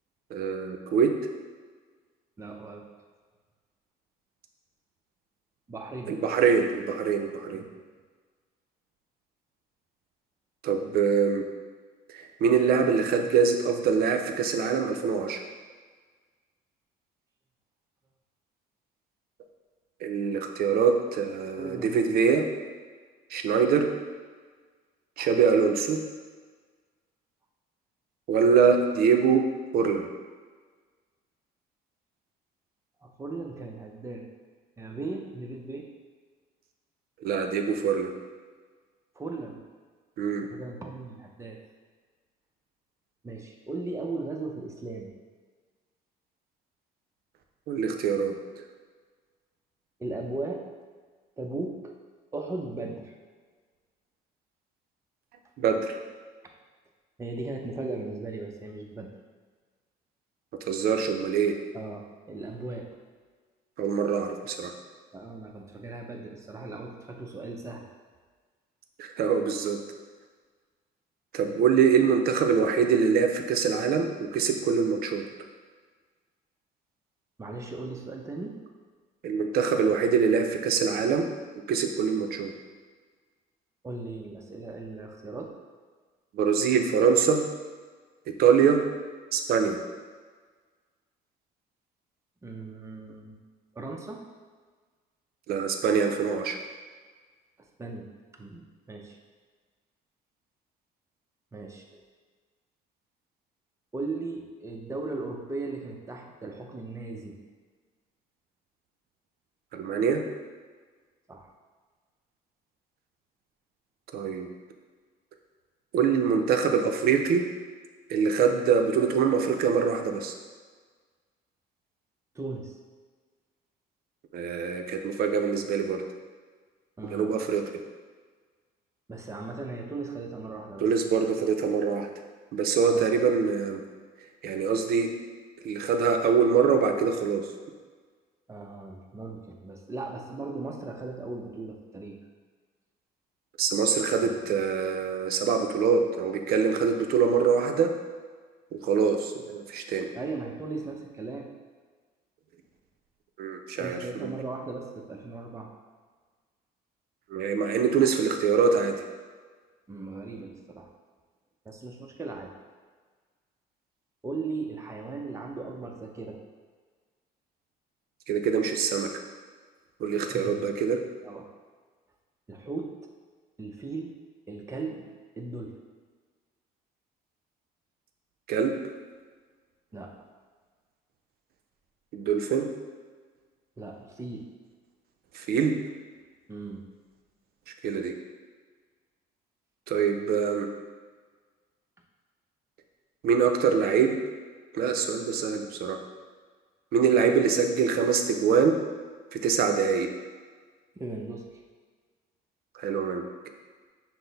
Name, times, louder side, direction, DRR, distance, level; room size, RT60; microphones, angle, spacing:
voice 1, 0.3-1.2 6.1-7.6 10.6-11.4 12.1-15.4 20.0-22.5 23.3-23.9 25.2-26.0 28.3-29.4 29.7-30.1 37.2-38.1 40.2-40.5 47.7-48.3 55.6-55.9 60.7-61.5 63.8-64.7 69.0-69.8 71.3-75.2 79.2-81.3 81.7-82.5 86.3-87.4 88.4-88.8 89.3-89.8 95.5-96.6 109.7-110.2 114.1-114.5 115.9-117.4 118.1-120.3 124.3-126.0 127.1-127.6 130.8-132.1 132.5-133.8 134.4-135.2 135.6-137.4 143.6-147.9 148.7-150.1 153.4-154.3 157.3-159.0 168.3-169.1 170.0-171.0 178.5-178.8 182.1-182.7 185.3-185.8 187.8-188.1 189.9-190.7 193.2-194.2 194.7-196.0 196.9-198.8 199.3-200.1 202.7-203.3, right 6 dB, 65° right, 5 dB, 0.5 m, -24 dB
voice 2, 2.4-2.9 5.7-6.4 7.5-7.8 21.6-22.0 33.0-34.3 34.8-35.9 39.1-39.6 40.5-41.6 43.2-45.1 50.0-50.7 51.4-51.9 52.3-53.1 57.2-59.2 61.7-62.9 65.1-67.9 77.4-78.6 83.8-85.5 92.4-93.4 93.8-94.2 97.6-99.2 101.5-102.0 103.9-107.4 111.3-111.5 122.3-122.8 127.0-127.4 129.1-130.9 132.8-133.2 138.5-142.2 144.2-144.3 150.1-151.5 153.8-155.7 159.9-160.9 161.7-162.5 164.2-166.4 170.3-170.7 171.2-171.5 172.5-172.9 173.6-174.1 174.5-175.1 175.4-175.8 179.9-180.2 183.8-184.5 186.5-186.9 201.0-201.6, right 3 dB, 15° right, 2 dB, 0.5 m, -37 dB
5.8 x 2.0 x 3.9 m, 1.5 s
cardioid pair, 110°, 17 cm